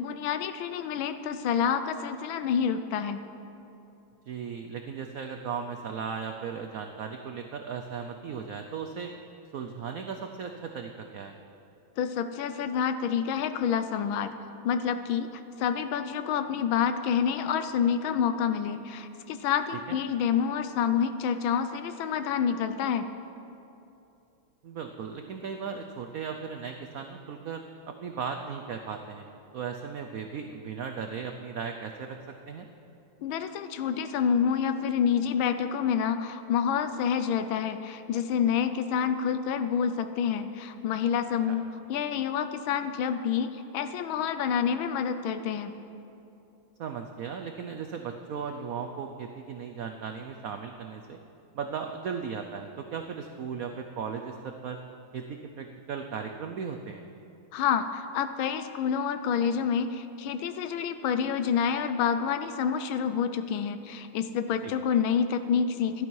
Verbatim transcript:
बुनियादी ट्रेनिंग मिले तो सलाह का सिलसिला नहीं रुकता है। जी, लेकिन जैसे अगर गाँव में सलाह या फिर जानकारी को लेकर असहमति हो जाए, तो उसे सुलझाने का सबसे अच्छा तरीका क्या है? तो सबसे असरदार तरीका है खुला संवाद, मतलब कि सभी पक्षों को अपनी बात कहने और सुनने का मौका मिले। इसके साथ ही ठीक है। फील्ड डेमो और सामूहिक चर्चाओं से भी समाधान निकलता है। बिल्कुल, लेकिन कई बार छोटे या फिर नए किसान ना खुलकर अपनी बात नहीं कह पाते हैं, तो ऐसे में वे भी बिना डरे अपनी राय कैसे रख सकते हैं? दरअसल छोटे समूहों या फिर निजी बैठकों में ना माहौल सहज रहता है, जिससे नए किसान खुलकर बोल सकते हैं। महिला अच्छा। समूह या युवा किसान क्लब भी ऐसे माहौल बनाने में मदद करते हैं। समझ गया, लेकिन जैसे बच्चों और युवाओं को खेती की नई जानकारी में शामिल करने से बदलाव जल्दी आता है, तो क्या फिर स्कूल या फिर कॉलेज स्तर पर खेती के प्रैक्टिकल कार्यक्रम भी होते हैं? हाँ, अब कई स्कूलों और कॉलेजों में खेती से जुड़ी परियोजनाएं और बागवानी समूह शुरू हो चुके हैं। इससे बच्चों जी। को नई तकनीक सीखने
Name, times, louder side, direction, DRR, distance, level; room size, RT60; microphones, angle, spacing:
voice 1, 0.0-3.2 12.0-14.3 14.6-15.3 15.6-23.1 33.2-45.7 57.5-66.1, left 7 dB, 80° left, 10 dB, 1.5 m, -28 dB
voice 2, 4.3-9.1 9.5-11.3 19.9-20.0 24.6-29.2 29.5-32.2 32.5-32.7 41.5-41.6 46.8-51.2 51.5-54.8 55.1-57.0 64.6-64.7, right 6 dB, 80° right, 5 dB, 0.7 m, -37 dB
16.5 x 11.5 x 4.7 m, 2.8 s
omnidirectional pair, 2.3 m